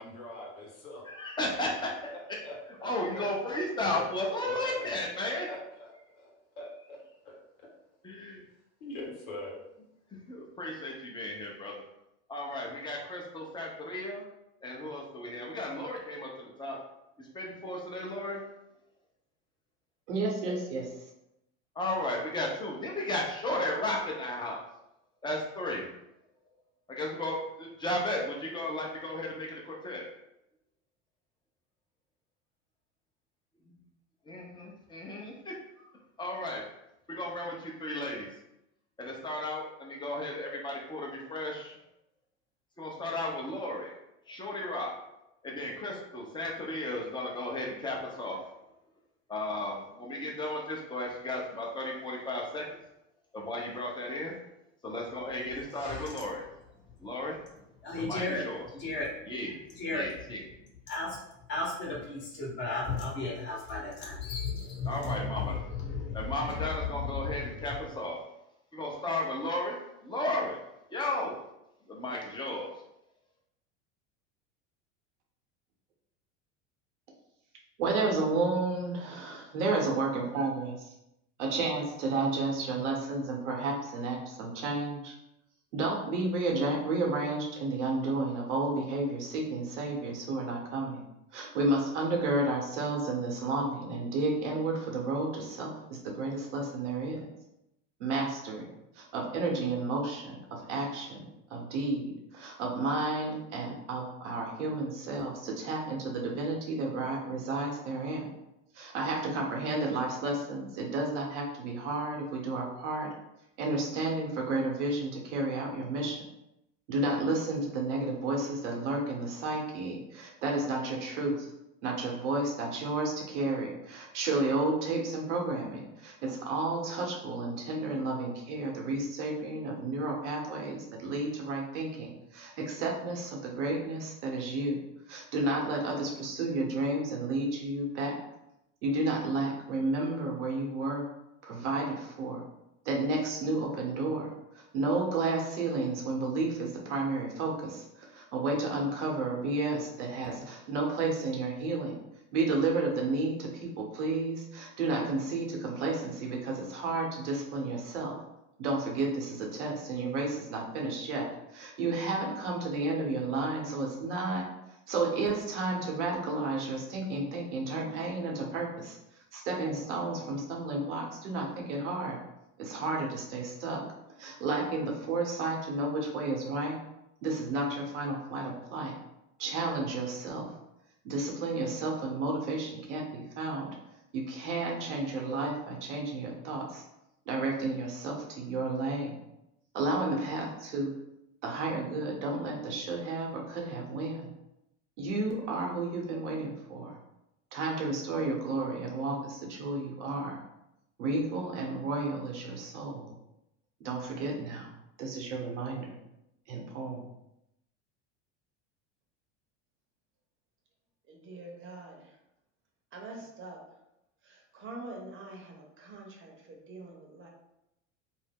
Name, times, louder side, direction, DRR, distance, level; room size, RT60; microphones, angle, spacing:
voice 1, 0.0-1.0 2.1-2.9 3.8-4.9 5.3-6.3 6.6-7.0 7.2-7.3 8.8-9.6, left 1 dB, 75° left, -3 dB, 1.1 m, -42 dB
voice 2, 1.1-1.9 2.8-5.5 8.0-8.4 10.3-11.8 12.3-14.2 14.6-16.8 17.2-18.4 21.8-24.6 25.2-25.9 26.9-30.0 33.7-33.8 34.3-35.9 36.2-36.6 37.1-38.3 39.0-41.7 42.8-43.9 44.3-44.9 45.4-48.4 49.3-52.6 53.3-54.4 54.8-56.4 57.0-57.4 58.0-58.7 59.3-59.6 59.9-60.4 64.8-65.6 66.1-68.2 68.7-70.6 70.9-71.3 71.9-72.7, left 1 dB, 15° left, -1 dB, 0.8 m, -34 dB
voice 3, 20.1-20.9 77.8-80.9 81.4-85.1 85.7-91.0 91.3-97.2 98.0-98.6 98.9-101.2 101.5-108.3 108.7-113.1 113.6-116.2 116.9-121.5 121.8-138.2 138.8-141.1 141.4-142.4 142.8-152.0 152.3-158.1 158.6-161.2 161.5-164.4 164.9-169.0 169.3-172.2 172.6-173.8 174.2-176.8 177.2-178.9 179.4-180.5 181.0-183.7 184.1-186.8 187.3-189.2 189.7-190.9 191.4-194.3 195.0-197.0 197.5-200.4 201.0-203.1 203.8-204.7 205.0-206.0 206.5-207.1, right 2 dB, 80° right, 0 dB, 1.0 m, -32 dB
voice 4, 55.8-56.1 57.8-58.4 58.7-59.1 59.8-60.0 60.9-61.2 61.5-66.7 67.1-67.6, left 3 dB, 30° left, -3 dB, 1.1 m, -34 dB
voice 5, 211.1-212.2 212.9-213.8 214.2-217.3, right 2 dB, 35° right, 1 dB, 0.9 m, -45 dB
2.6 x 2.1 x 3.5 m, 0.85 s
hypercardioid pair, 90°, 35 cm